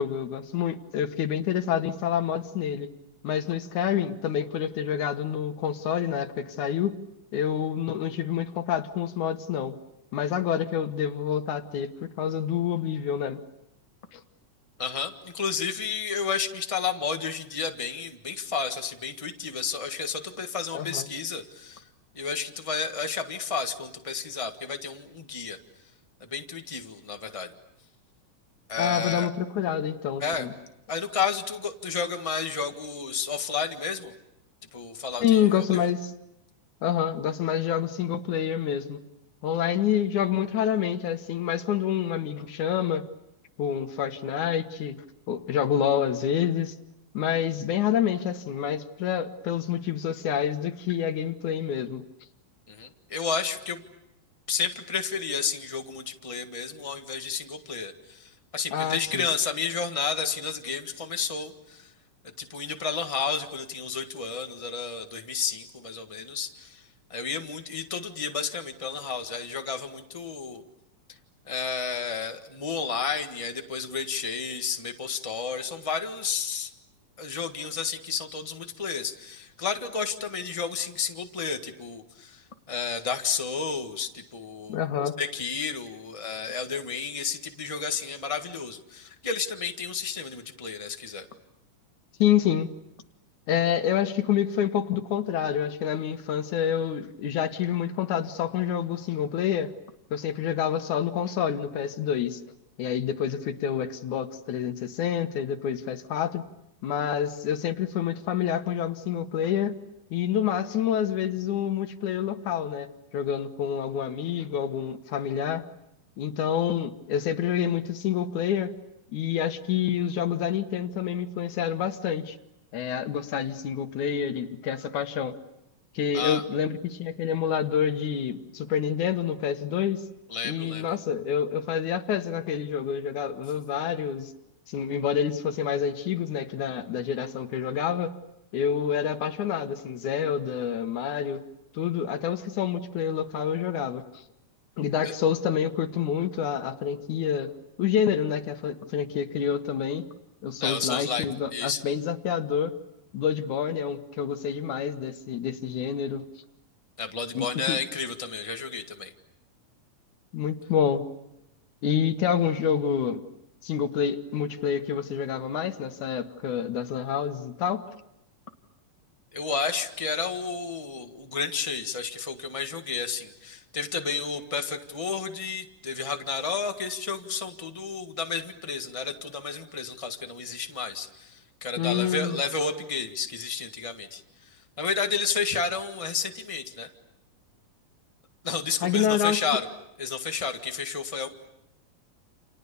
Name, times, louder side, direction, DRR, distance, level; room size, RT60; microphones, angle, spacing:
voice 1, 0.0-2.9 3.2-7.0 7.3-9.8 10.1-13.4 14.1-14.2 20.7-21.1 28.8-30.5 35.2-36.1 36.8-39.0 39.4-43.0 43.6-45.0 45.3-46.7 47.1-52.0 58.7-59.3 84.7-85.2 92.2-92.7 93.5-99.7 100.1-102.4 102.8-106.4 106.8-109.7 110.1-112.9 113.1-115.6 116.2-118.7 119.1-122.4 122.7-125.3 125.9-130.0 130.4-134.3 134.7-138.1 138.5-141.4 141.7-144.2 144.8-150.1 150.4-152.7 153.1-156.2 157.3-157.8 160.3-161.1 161.8-163.2 163.6-167.8 181.8-182.4 188.8-189.4, left 9 dB, 70° left, 8 dB, 2.7 m, -27 dB
voice 2, 14.8-21.8 22.1-25.6 26.3-27.5 28.7-29.3 30.2-30.5 30.9-34.1 34.7-35.8 52.7-53.8 54.5-61.9 62.4-66.8 67.1-70.6 71.5-76.7 77.2-84.8 85.2-91.3 126.1-126.4 130.3-130.8 145.0-145.1 150.6-151.2 151.5-151.8 157.0-159.1 169.3-184.2 184.8-186.9 188.4-189.7 190.0-191.3, left 5 dB, 30° left, 5 dB, 0.6 m, -31 dB
29.5 x 29.5 x 6.9 m, 0.86 s
omnidirectional pair, 3.7 m